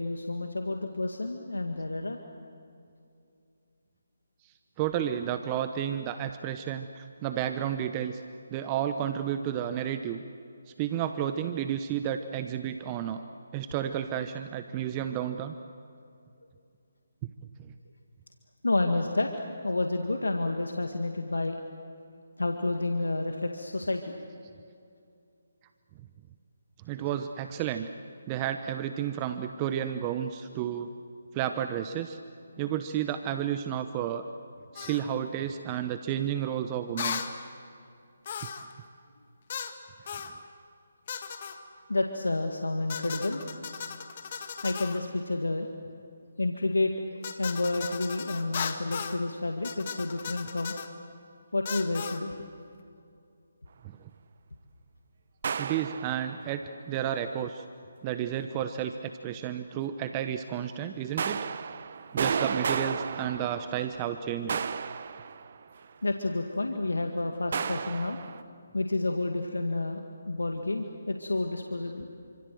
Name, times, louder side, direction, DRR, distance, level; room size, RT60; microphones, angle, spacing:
voice 1, 0.0-2.2 18.6-19.3 19.6-21.6 22.4-24.1 41.9-43.4 44.6-45.7 46.4-46.9 47.4-50.7 51.5-52.4 66.0-68.2 68.7-72.1, left 2 dB, 85° left, 4 dB, 2.0 m, -30 dB
voice 2, 4.4-8.2 8.5-10.2 10.8-13.2 13.5-15.6 17.2-17.3 17.6-17.7 26.9-27.9 28.3-30.9 31.3-32.2 32.6-34.3 34.7-37.2 38.4-38.5 53.8-54.0 55.6-57.6 58.0-61.5 62.1-64.6, right 10 dB, 25° right, 9 dB, 1.0 m, -32 dB
sound 1, 34.8-35.0 37.0-37.3 38.3-38.7 39.5-39.8 40.1-40.3 41.1-41.6 42.9-45.0 47.2-49.2 49.6-50.9 51.7-52.2, left 7 dB, 45° left, 1.9 m, -37 dB
Indoor Guns, 55.4-56.5 61.2-64.0 64.5-65.8 67.5-68.4, right 6 dB, 50° right, 1.0 m, -33 dB
28.5 x 26.0 x 7.8 m, 2.5 s
figure-of-eight pair, 150°, 0 cm